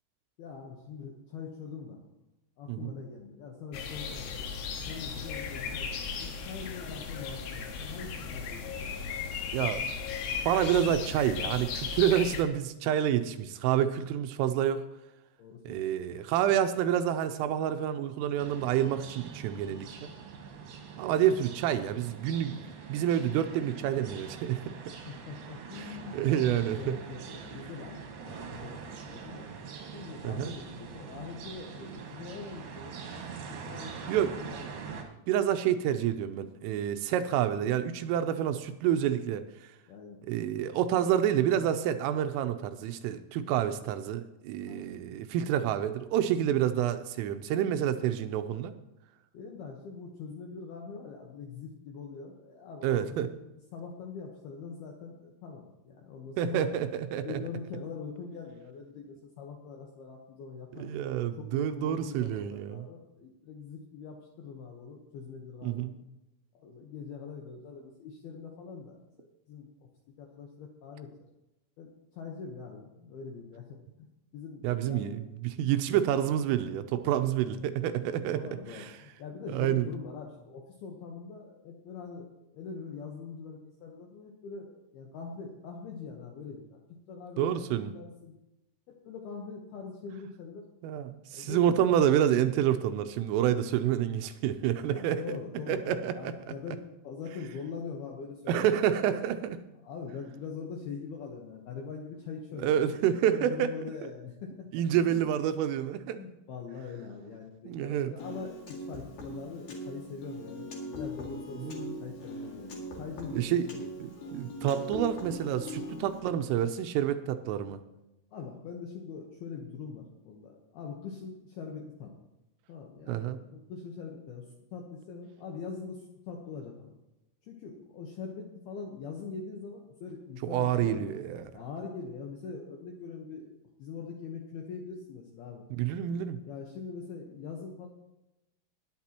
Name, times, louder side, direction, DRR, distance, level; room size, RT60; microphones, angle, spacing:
voice 1, 0.4-2.0 2.6-4.4 4.9-8.9 15.4-15.9 25.1-26.5 26.8-29.5 29.9-33.2 33.5-34.7 39.9-40.2 44.7-45.0 49.3-53.3 53.7-60.9 61.4-65.9 66.5-69.7 70.2-71.1 71.8-74.1 74.3-75.7 77.2-77.8 78.3-86.8 87.1-88.3 88.9-90.7 91.3-91.7 94.9-99.2 99.8-103.0 103.2-104.7 104.9-105.2 106.2-113.9 118.3-122.1 122.7-124.5 124.7-126.9 127.5-131.1 131.5-133.5 133.8-135.6 136.5-137.9, left 5 dB, 75° left, 0 dB, 2.3 m, -43 dB
sound 1, 3.7-12.4, left 6 dB, 90° left, 4.1 m, -36 dB
voice 2, 9.5-9.8 10.5-14.8 15.7-20.1 21.0-24.6 25.8-27.0 30.2-30.5 34.1-34.3 35.3-39.4 40.3-48.7 52.8-53.3 56.4-57.4 60.7-62.9 65.6-65.9 74.6-78.4 78.7-78.8 79.5-79.8 87.4-87.9 90.8-95.2 95.7-96.3 98.5-99.6 102.6-103.7 104.7-106.2 107.7-108.1 111.6-111.9 113.3-113.7 114.0-117.8 123.1-123.4 130.4-131.5 135.8-136.4, right 10 dB, 80° right, 9 dB, 3.1 m, -28 dB
sound 2, 18.4-35.0, right 6 dB, 65° right, 2.6 m, -44 dB
Piano, 108.2-116.2, left 1 dB, 50° left, 2.8 m, -41 dB
19.5 x 10.5 x 2.9 m, 0.93 s
omnidirectional pair, 6.0 m